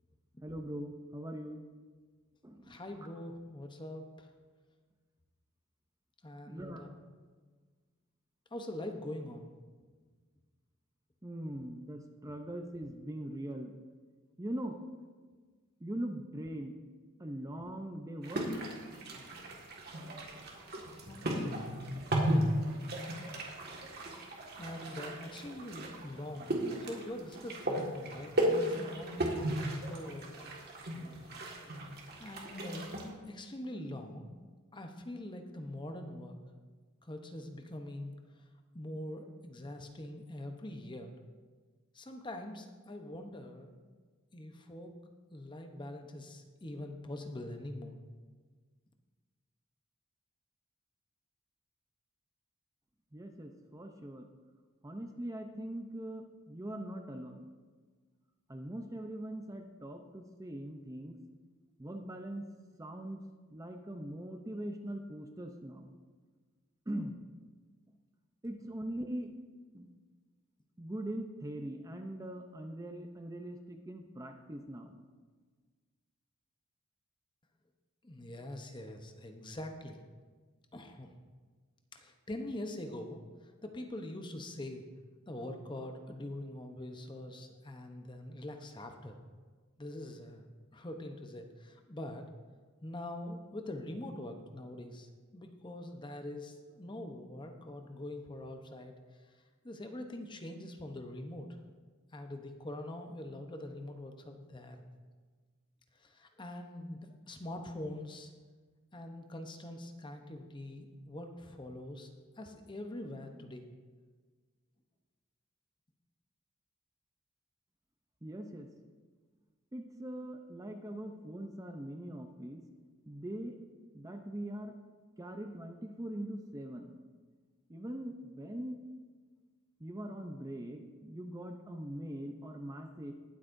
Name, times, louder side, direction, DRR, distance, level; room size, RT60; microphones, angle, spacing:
voice 1, 0.4-1.6 2.4-2.8 6.5-6.8 11.2-13.7 14.4-14.9 15.8-16.7 17.2-19.1 53.1-54.3 54.8-57.5 58.5-61.2 61.8-62.5 62.8-63.2 63.5-65.9 66.9-67.1 68.4-69.3 69.7-69.9 70.8-75.0 118.2-118.7 119.7-122.6 123.1-123.6 123.9-124.8 125.2-127.0 127.7-128.8 129.8-133.1, right 1 dB, 15° right, 4 dB, 0.6 m, -41 dB
voice 2, 2.6-4.3 6.2-7.0 8.5-9.5 21.0-21.6 22.1-22.6 24.2-30.5 30.9-31.4 31.9-33.0 33.3-34.3 34.7-36.4 37.0-38.2 38.7-41.1 41.9-43.8 44.3-44.9 45.3-48.0 78.0-80.0 80.7-81.1 81.9-84.8 85.3-89.2 89.8-90.4 90.7-92.2 92.8-99.0 99.6-101.5 102.1-104.8 105.9-108.3 108.9-112.1 112.4-113.6, left 1 dB, 20° left, 5 dB, 0.8 m, -44 dB
sound 1, 18.2-33.1, right 1 dB, 50° right, 1.8 m, -36 dB
20.0 x 8.2 x 2.6 m, 1.5 s
head